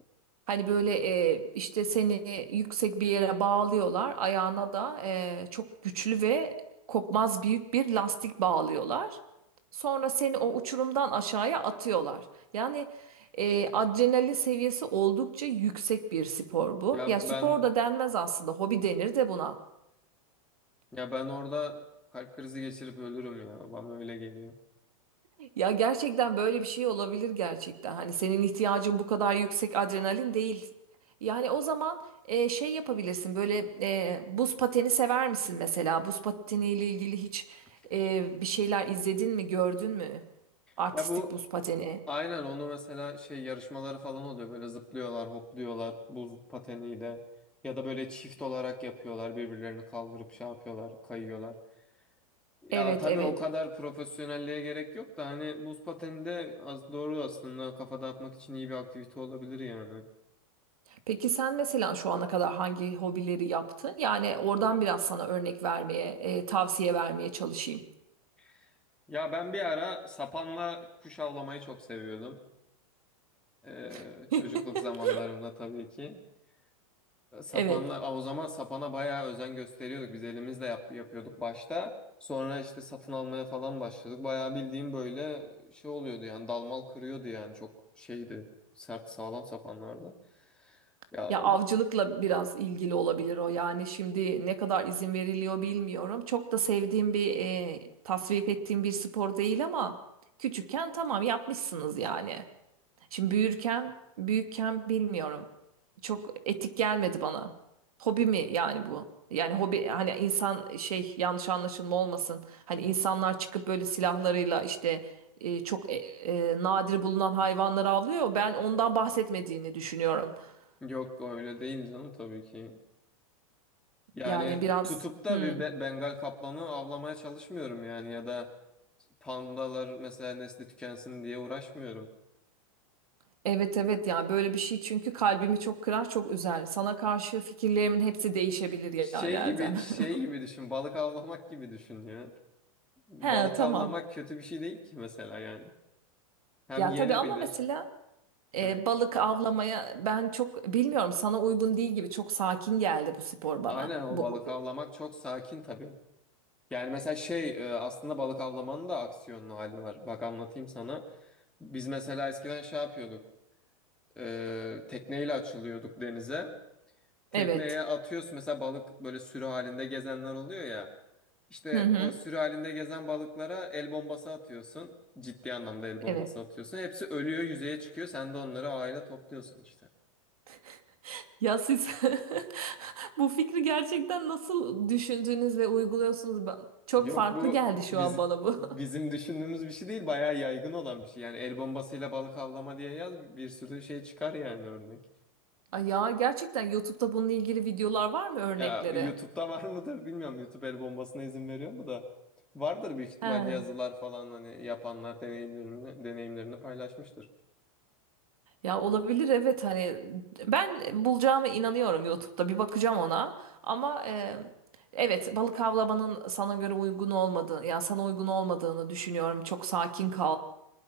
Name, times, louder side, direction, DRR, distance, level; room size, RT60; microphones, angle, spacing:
voice 1, 0.5-6.5 6.9-9.2 9.7-12.3 12.5-12.9 13.3-19.6 25.4-30.7 31.2-32.0 32.3-37.6 37.9-40.2 40.8-41.0 41.5-42.0 52.7-53.3 61.1-67.8 73.9-74.0 74.3-75.2 77.5-77.8 91.3-100.0 100.4-102.4 103.1-105.5 106.0-107.5 108.0-115.1 115.4-120.5 124.2-124.9 125.3-125.6 133.4-140.1 143.2-143.9 146.8-147.9 148.5-154.4 167.3-167.6 171.7-172.1 176.1-176.3 180.5-180.8 181.0-188.8 195.7-199.1 203.2-203.6 208.6-214.5 214.9-220.4, right 8 dB, 90° right, 8 dB, 2.7 m, -29 dB
voice 2, 16.9-17.6 20.9-21.8 22.1-24.5 40.9-41.3 42.1-47.2 47.6-51.5 52.6-60.1 68.4-68.6 69.1-72.4 73.6-76.2 77.3-81.9 82.2-87.7 88.0-88.5 88.8-90.2 90.6-90.8 91.1-91.6 120.8-122.8 124.1-128.5 129.2-132.1 139.0-142.3 143.1-145.7 146.7-147.5 148.6-148.7 153.7-156.0 156.7-161.3 161.6-163.3 164.2-166.6 167.3-170.9 171.5-179.7 187.0-188.2 188.6-195.0 198.6-202.0 202.5-207.3, left 3 dB, 5° left, 0 dB, 2.7 m, -37 dB
24.0 x 20.5 x 6.0 m, 0.85 s
supercardioid pair, 145°, 18 cm